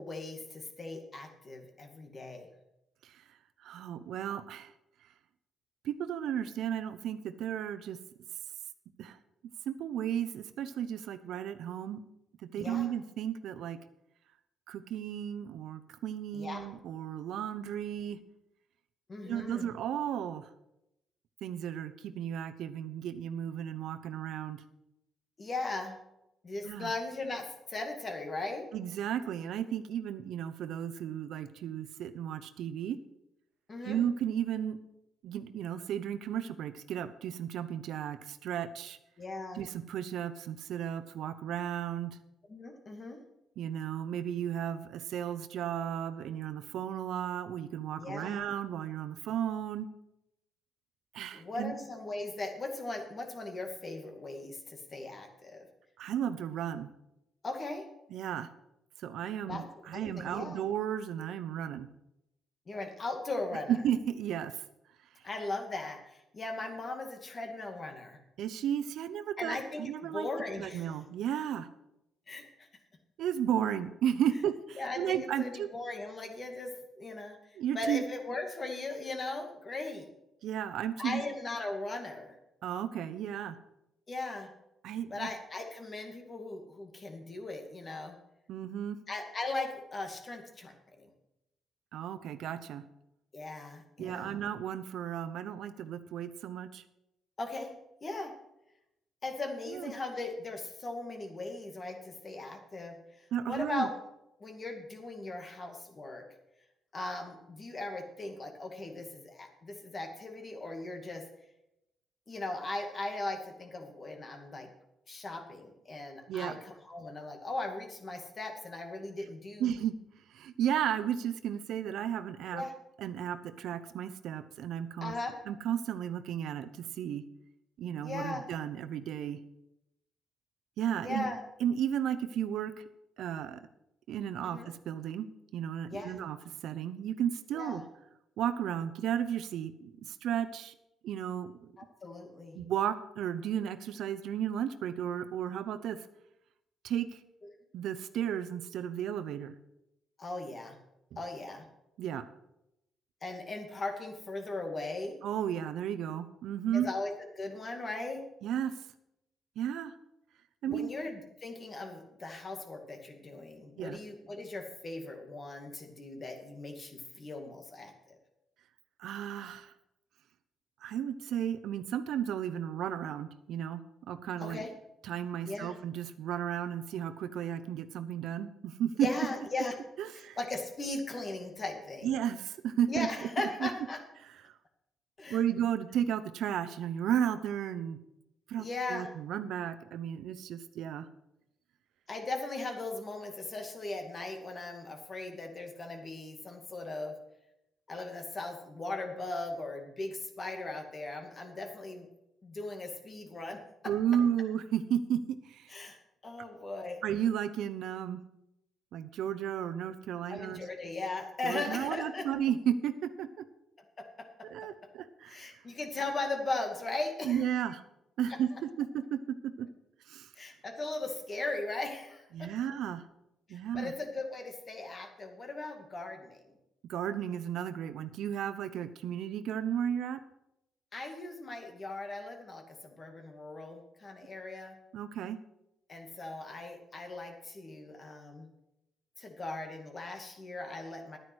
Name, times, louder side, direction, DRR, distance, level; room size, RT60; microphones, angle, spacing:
voice 1, 0.0-2.5 12.6-12.9 16.3-16.7 19.1-19.7 25.4-26.0 26.4-28.7 33.7-34.0 39.2-39.6 42.5-43.2 48.0-48.4 51.3-55.7 57.4-57.9 59.4-59.7 59.9-60.7 62.7-63.8 65.2-68.2 69.4-71.0 72.3-72.7 74.8-77.4 77.7-80.1 81.0-82.4 84.1-84.5 85.1-88.2 89.1-91.1 93.3-94.4 97.4-97.7 98.0-98.3 99.2-104.0 104.4-106.3 106.9-111.2 112.3-114.7 115.1-119.7 122.5-122.7 125.0-125.3 128.0-128.5 131.0-131.4 134.4-134.7 135.9-136.2 137.5-137.8 141.8-142.6 150.2-150.8 151.2-151.7 153.2-155.2 156.7-158.2 160.7-168.2 174.4-174.7 175.4-175.7 179.0-179.8 180.1-182.1 182.9-184.0 185.2-185.4 188.6-189.1 192.1-197.1 197.9-202.1 202.4-203.9 205.7-206.0 206.2-207.0 210.3-212.3 214.0-214.3 215.3-217.4 218.3-218.4 220.4-222.5 223.5-226.4 230.9-234.8 235.9-238.5 239.2-241.2, left 2 dB, 35° left, 4 dB, 2.3 m, -38 dB
voice 2, 3.6-4.7 5.8-8.0 9.0-9.2 9.7-12.0 12.5-13.8 14.7-18.2 19.2-20.5 21.4-24.6 26.6-26.9 28.7-33.0 33.8-34.8 35.2-39.0 39.5-42.2 43.6-49.9 51.1-51.7 56.0-56.9 58.1-58.5 59.0-61.9 63.7-64.5 68.4-70.3 70.6-71.7 73.2-75.7 77.6-78.0 80.4-81.2 82.6-83.6 84.8-85.3 88.5-89.0 91.9-92.8 94.0-96.8 99.7-99.9 103.3-103.9 116.3-116.5 119.6-120.0 120.3-122.6 123.0-125.1 125.5-127.2 127.8-129.4 130.8-131.3 131.6-132.7 133.2-133.6 134.1-136.4 136.6-137.8 138.4-140.7 141.0-141.6 142.6-146.0 146.8-147.2 147.7-149.5 151.1-151.2 152.0-152.2 155.2-156.9 158.4-158.7 159.6-159.9 160.6-160.9 163.8-164.0 169.0-169.7 170.8-174.6 175.1-179.1 180.0-180.4 182.0-183.1 183.4-183.7 185.3-188.0 188.5-191.1 203.8-205.7 207.0-208.2 208.9-210.6 211.4-213.4 214.5-215.4 217.2-217.8 218.2-219.7 220.1-220.3 222.3-223.0 223.5-223.9 226.9-230.2 234.9-235.4, right 9 dB, 80° right, 11 dB, 0.8 m, -34 dB
10.5 x 9.5 x 6.3 m, 0.87 s
cardioid pair, 90°, 0 cm